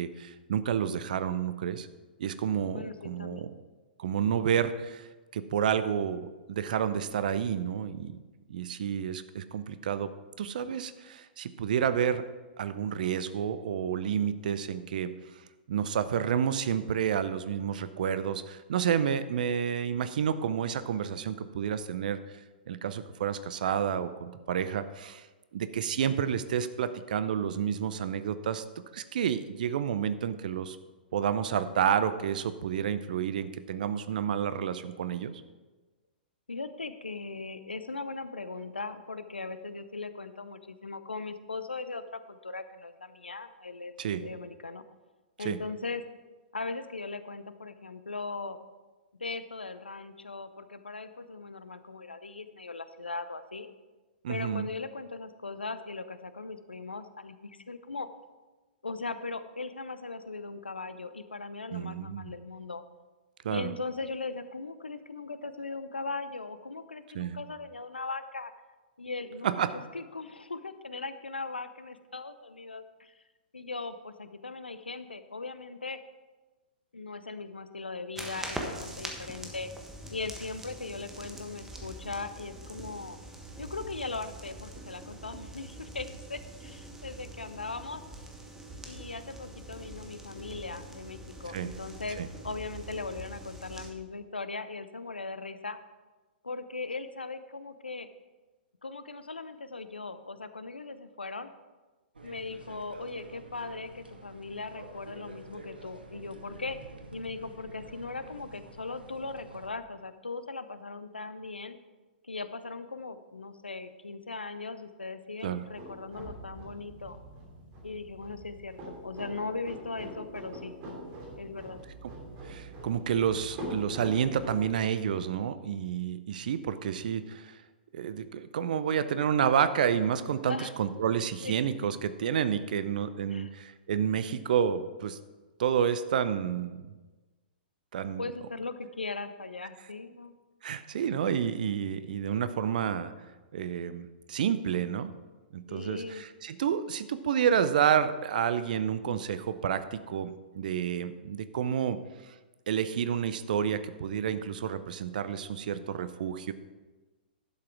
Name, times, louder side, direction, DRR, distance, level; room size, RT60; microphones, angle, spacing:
voice 1, 0.0-1.9 2.2-3.5 4.0-5.1 5.3-8.2 8.5-10.1 10.4-12.2 12.6-15.2 15.7-22.2 22.7-25.2 25.5-28.6 28.9-30.8 31.1-35.3 44.0-44.2 45.4-45.6 54.2-54.7 61.7-62.3 63.4-63.7 67.1-67.4 69.4-69.7 91.5-91.7 92.2-92.3 115.4-115.6 122.5-127.6 127.9-135.2 135.6-136.9 137.9-138.3 140.6-143.1 143.5-145.1 145.5-152.0 152.3-152.4 152.7-156.5, right 8 dB, 55° right, 13 dB, 0.6 m, -29 dB
voice 2, 2.7-3.4 36.5-43.9 44.2-44.8 45.4-46.0 46.5-48.6 49.2-53.7 54.3-58.1 58.8-62.8 63.5-68.5 69.0-73.1 73.5-76.0 76.9-79.7 80.1-83.2 83.6-88.0 88.9-92.2 92.4-95.8 96.4-98.1 98.8-101.5 102.2-106.8 107.1-111.8 112.2-117.2 117.8-120.8 121.4-121.8 130.5-130.7 131.4-131.5 133.3-133.5 138.2-140.4 145.7-146.3, left 3 dB, 80° left, 12 dB, 0.7 m, -39 dB
sound 1, 78.2-93.9, right 1 dB, 5° right, 1.3 m, -44 dB
sound 2, 102.1-109.7, right 2 dB, 75° right, 1.3 m, -48 dB
sound 3, 115.5-124.7, right 1 dB, 35° right, 3.1 m, -43 dB
11.5 x 7.5 x 4.7 m, 1.2 s
figure-of-eight pair, 110°, 5 cm